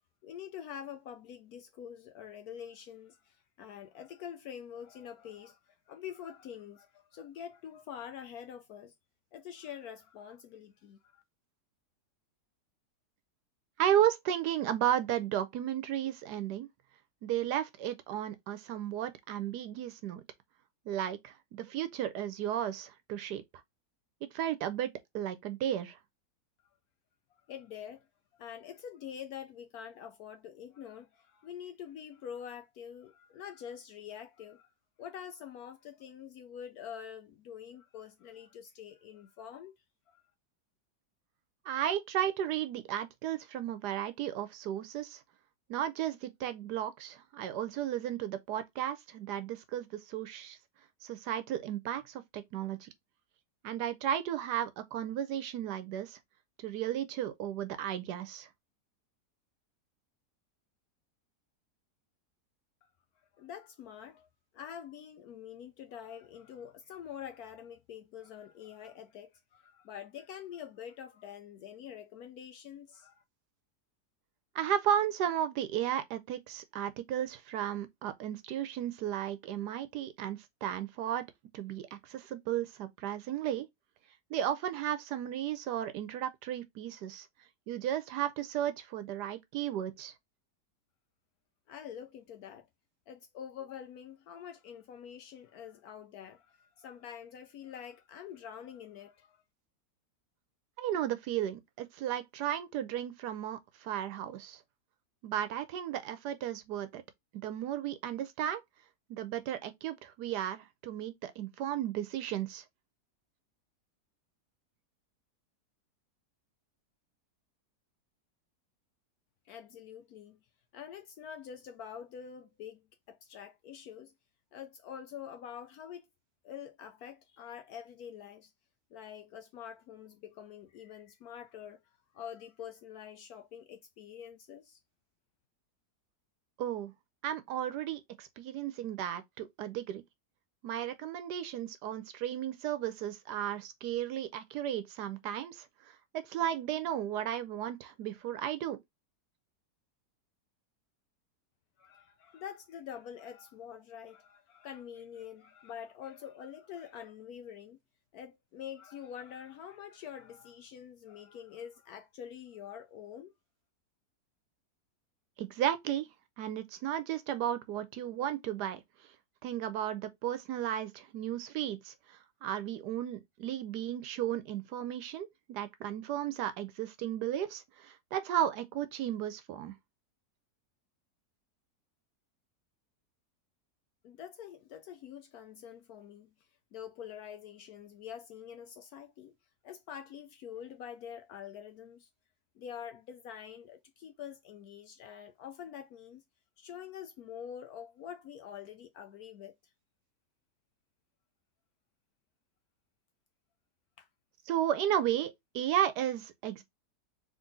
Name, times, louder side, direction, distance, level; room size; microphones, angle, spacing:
voice 1, 0.2-8.9 9.3-11.2 27.3-34.7 35.0-40.2 62.8-62.9 63.3-64.3 64.5-73.2 91.7-92.7 93.1-99.4 119.4-120.4 120.7-122.8 123.1-124.1 124.5-126.1 126.4-128.5 128.9-131.8 132.1-134.8 151.8-157.8 158.1-163.3 184.0-189.4 189.6-192.1 192.6-196.2 196.6-199.6 204.0-204.1, left 9 dB, 70° left, 1.0 m, -46 dB
voice 2, 13.8-16.7 17.2-20.2 20.9-23.4 24.3-26.0 41.6-45.2 45.7-50.6 51.0-52.9 53.6-56.2 56.6-58.5 74.5-81.3 81.5-83.7 84.3-87.3 87.7-90.1 100.8-104.6 105.2-107.0 107.4-108.6 109.1-112.6 136.6-136.9 137.2-140.0 140.6-148.8 165.4-166.1 166.4-168.8 169.4-179.7 204.5-206.6, right 11 dB, 85° right, 1.2 m, -34 dB
3.8 x 3.4 x 3.7 m
omnidirectional pair, 1.8 m